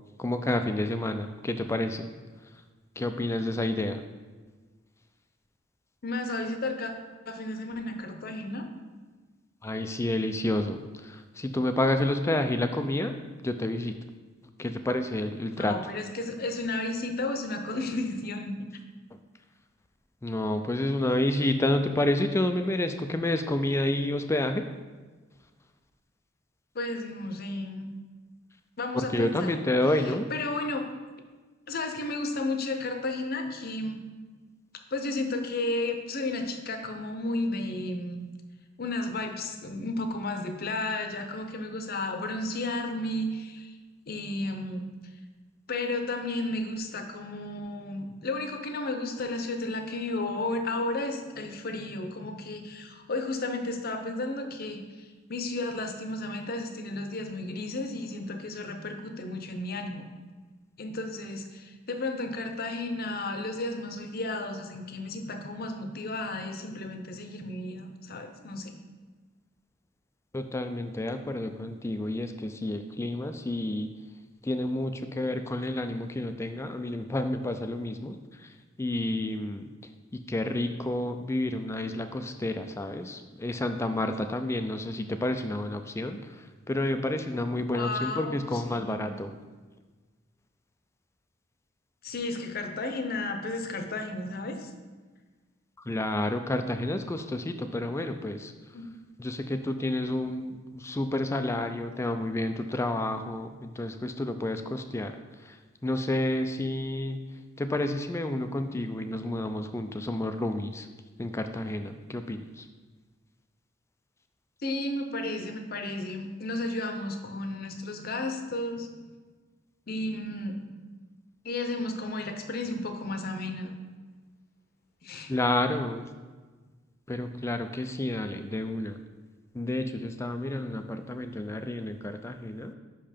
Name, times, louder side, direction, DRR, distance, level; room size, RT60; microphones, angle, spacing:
voice 1, 0.2-2.1 2.4-2.5 3.0-4.0 9.6-13.1 13.4-14.0 14.6-15.7 20.2-24.6 28.9-30.3 70.3-73.9 74.4-79.7 80.1-89.3 95.8-98.7 99.2-107.2 107.6-110.9 111.2-112.7 125.3-126.1 127.1-129.0 129.5-132.7, left 1 dB, 15° left, 8 dB, 0.3 m, -30 dB
voice 2, 6.0-6.9 7.3-8.7 15.6-18.5 26.7-27.9 28.8-29.5 30.3-30.9 31.7-34.0 34.9-38.2 38.8-43.7 44.1-44.8 45.7-60.0 60.8-68.7 87.7-88.4 88.6-89.2 92.0-94.7 98.7-98.9 114.6-118.9 119.9-120.5 121.4-123.7 125.0-125.3, left 2 dB, 50° left, 6 dB, 0.7 m, -33 dB
5.6 x 5.5 x 5.1 m, 1.4 s
head